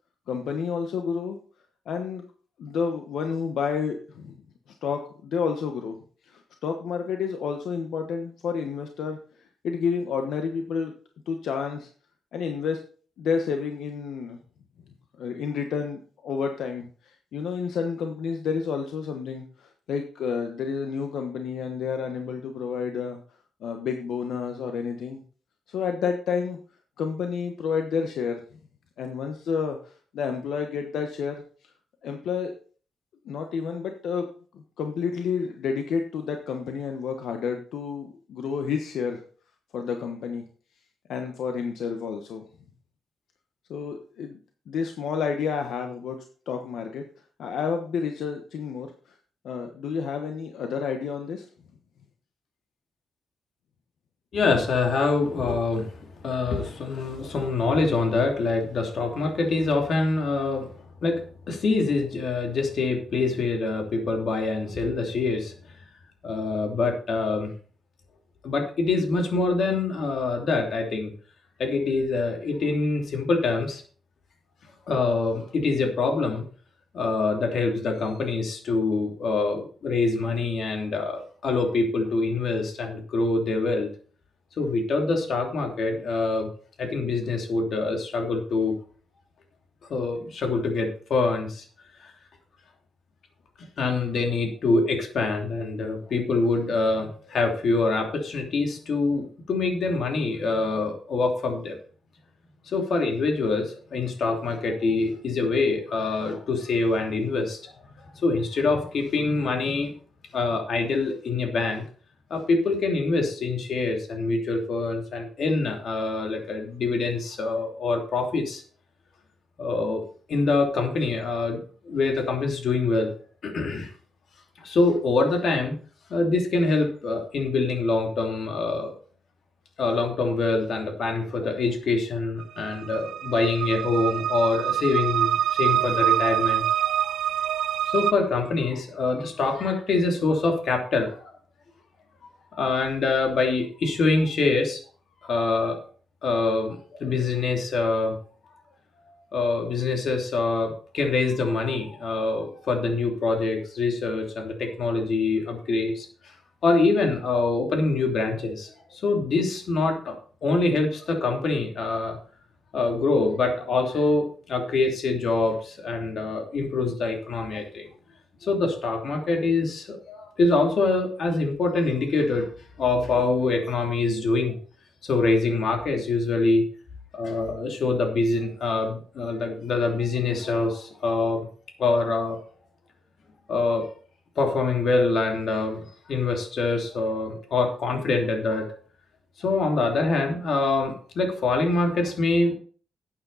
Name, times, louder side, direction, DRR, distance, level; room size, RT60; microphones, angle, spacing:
voice 1, 0.3-1.4 1.9-2.2 2.6-4.4 4.8-6.0 6.3-9.2 9.6-10.9 11.3-11.9 12.3-12.8 13.2-14.4 15.2-23.2 23.6-25.2 25.7-26.6 27.0-28.4 29.0-31.4 32.0-32.5 33.2-34.3 34.5-39.2 39.7-40.4 41.1-42.4 43.7-44.4 44.7-46.2 46.5-47.0 47.4-48.9 49.4-51.5, left 6 dB, 90° left, 5 dB, 1.1 m, -30 dB
voice 2, 54.3-60.7 61.0-65.5 66.2-67.5 68.4-71.1 71.6-73.8 74.9-76.4 76.9-83.9 84.6-86.5 86.8-88.8 89.9-91.6 92.0-92.1 93.8-101.8 102.7-107.7 108.2-109.9 110.3-111.8 112.3-118.6 119.6-120.0 120.3-123.1 123.4-123.9 124.6-125.7 126.1-128.9 129.8-137.1 137.6-141.3 142.5-144.8 145.2-145.8 146.2-148.2 149.3-156.3 156.6-160.2 160.4-162.2 162.7-167.9 168.4-172.5 172.8-174.6 175.0-176.6 177.1-181.5 181.8-182.4 183.5-183.9 184.4-188.7 189.4-192.6, left 3 dB, 60° left, 3 dB, 2.8 m, -25 dB
sound 1, 132.4-138.1, right 10 dB, 85° right, 0.4 m, -25 dB
12.0 x 8.8 x 4.1 m, 0.42 s
cardioid pair, 130°, 0 cm